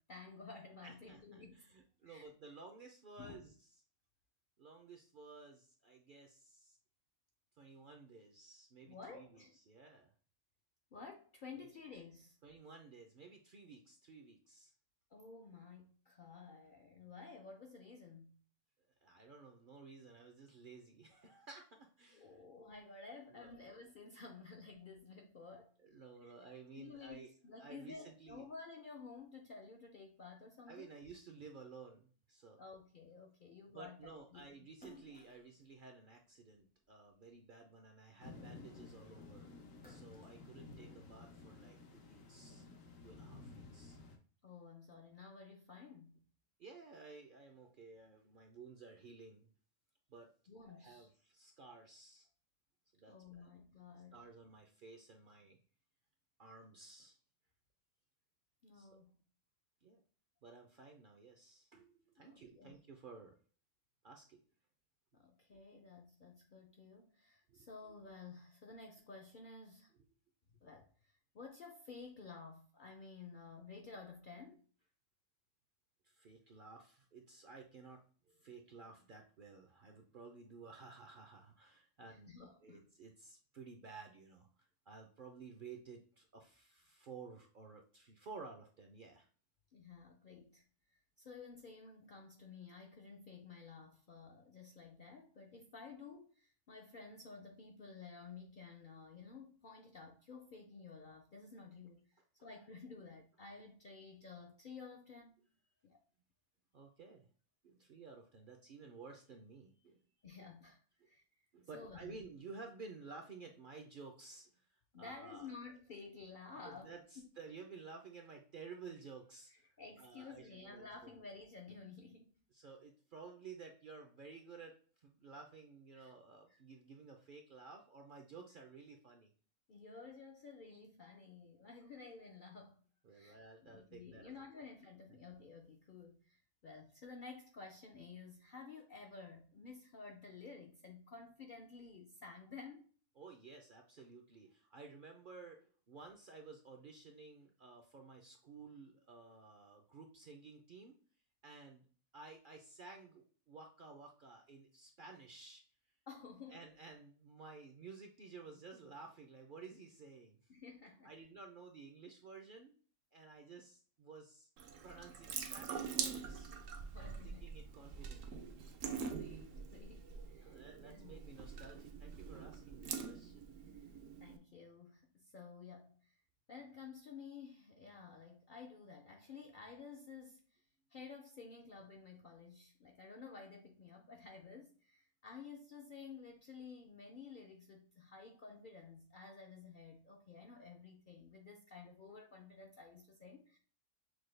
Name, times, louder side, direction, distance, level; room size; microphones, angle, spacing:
voice 1, 0.0-1.7 2.1-2.3 3.2-3.4 8.8-9.5 10.9-12.4 15.1-18.4 22.1-25.7 26.2-26.3 26.8-30.9 32.6-34.5 44.4-46.2 50.5-51.1 53.1-54.3 58.6-59.2 62.2-62.8 65.1-69.9 70.6-74.6 82.0-82.9 89.7-90.6 90.9-102.0 102.4-105.4 105.8-106.0 110.2-110.8 111.1-111.2 111.7-112.2 114.9-117.3 119.5-122.3 125.9-126.1 129.7-132.8 133.1-142.9 156.1-156.6 160.5-161.1 166.1-166.7 166.9-167.5 168.9-171.2 173.7-173.8 174.2-176.2 176.5-180.6 180.9-193.6, left 4 dB, 60° left, 0.5 m, -53 dB
voice 2, 0.8-3.6 4.6-6.8 7.6-10.1 11.5-11.8 12.4-14.7 19.0-22.4 23.3-23.8 25.8-27.3 27.6-28.5 30.7-32.6 33.7-39.5 39.8-42.7 43.0-44.0 46.6-49.5 50.1-50.3 50.7-52.3 52.9-53.5 54.1-55.6 56.4-57.2 58.7-59.0 59.8-60.0 60.4-63.4 64.0-64.4 65.1-65.3 67.5-67.7 76.0-82.3 82.6-84.5 84.9-89.3 106.7-107.3 107.6-110.0 110.4-110.5 111.0-111.1 111.5-115.5 116.5-121.2 122.5-129.3 133.0-134.6 135.1-135.2 143.2-151.0 151.4-151.9 152.1-155.6 156.5-160.5 161.0-162.7 163.1-164.5 164.8-166.5 167.0-168.5 170.3-173.5, right 4 dB, 55° right, 0.6 m, -55 dB
Splash splatter, 34.7-37.3 37.7-39.2 39.5-41.3, left 1 dB, 10° left, 0.4 m, -63 dB
sound 1, 38.2-44.2, left 3 dB, 90° left, 1.2 m, -54 dB
Water tap faucet / Sink (filling or washing) / Drip, 164.6-174.4, right 6 dB, 80° right, 1.0 m, -44 dB
6.1 x 2.2 x 3.2 m
omnidirectional pair, 1.4 m